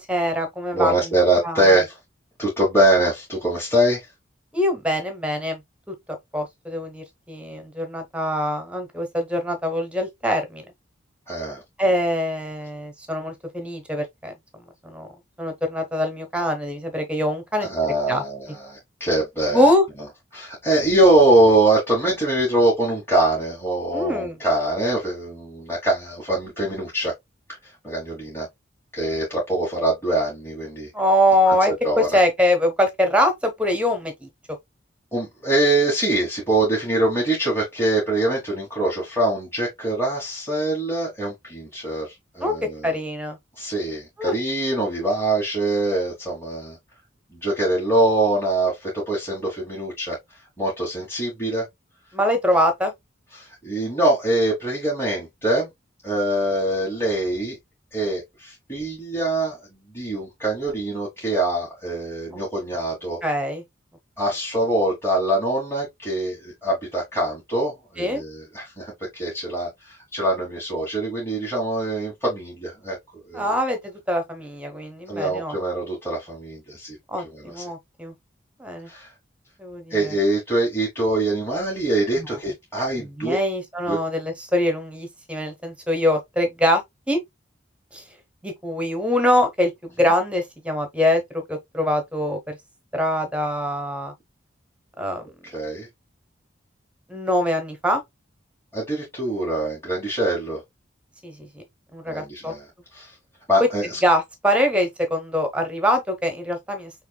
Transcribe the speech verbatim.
Buonasera, come va? Come Buonasera a te. stai? Tutto bene? Tu come stai? Io bene, bene, tutto a posto, devo dirti, giornata anche questa giornata volge al termine. Eh, E sono molto felice perché, insomma, sono sono tornata dal mio cane. Devi sapere che io ho un cane e tre gatti. ah, che Tu? bello. Eh, io attualmente mi ritrovo con un cane. Ho un Mh, cane, fe- una ca- fam- femminuccia, una cagnolina, che tra poco farà due anni, quindi oh, e abbastanza che giovane. cos'è? Che v qualche razza oppure io ho un meticcio? Un- eh, sì, si può definire un meticcio perché è praticamente un incrocio fra un Jack Russell e un Pinscher. Oh, che Eh, carina. sì, Ah, carino, vivace, insomma, giocherellona, affetto poi essendo femminuccia, molto sensibile. ma l'hai trovata? Eh, No, e praticamente eh, lei è figlia di un cagnolino che ha eh, mio cognato. Okay, A okay. sua volta alla nonna che abita accanto, Sì? ehm, perché ce l'ha ce l'hanno i miei suoceri, quindi diciamo è in famiglia, ecco, ehm, Ah, avete tutta la famiglia quindi, bene, abbiamo più o meno ottimo. tutta la famiglia, sì, più o meno sì. Ottimo, ottimo. Bene, devo E e dire i tuoi i tuoi animali hai detto no, che hai i due miei due sono delle storie lunghissime, nel senso io ho tre gatti, di cui uno che è il più mh-mh, grande e si chiama Pietro, che ho trovato per strada, uhm, okay. nove anni fa. Addirittura, grandicello, Sì, sì, sì, è un grandice ragazzotto. ma, Poi ehm, c'è s Gaspare, che è il secondo arrivato, che in realtà mi è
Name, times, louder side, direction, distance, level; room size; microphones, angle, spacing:
voice 1, 0.0-0.9 1.4-1.7 4.5-5.6 6.3-10.6 11.8-14.3 14.8-15.1 15.4-17.7 18.1-18.2 19.5-19.8 23.9-24.4 30.9-31.7 32.0-34.3 42.4-42.5 42.8-43.4 44.2-44.3 52.1-52.9 63.2-63.6 68.0-68.2 73.3-75.5 77.1-78.1 78.6-78.9 79.6-80.1 82.2-82.3 83.0-86.8 87.1-87.2 87.9-88.0 88.4-89.7 90.0-92.6 92.9-94.1 95.0-95.2 97.1-98.0 101.2-101.6 101.9-102.5 103.6-103.7 104.0-106.9, left 1 dB, 5° right, 0.9 m, -23 dB
voice 2, 0.7-2.0 2.4-4.0 11.3-11.6 17.6-19.7 20.3-27.1 27.8-28.5 28.9-30.9 31.5-32.2 35.1-42.9 43.6-46.8 47.3-50.2 50.6-51.6 53.3-55.7 56.0-57.6 57.9-63.2 64.2-73.0 73.3-73.6 75.1-77.6 78.9-79.1 79.9-83.4 83.9-84.0 95.4-95.9 98.7-100.6 102.1-103.1 103.5-104.0, right 1 dB, 10° left, 1.7 m, -23 dB
5.7 x 3.0 x 2.2 m
head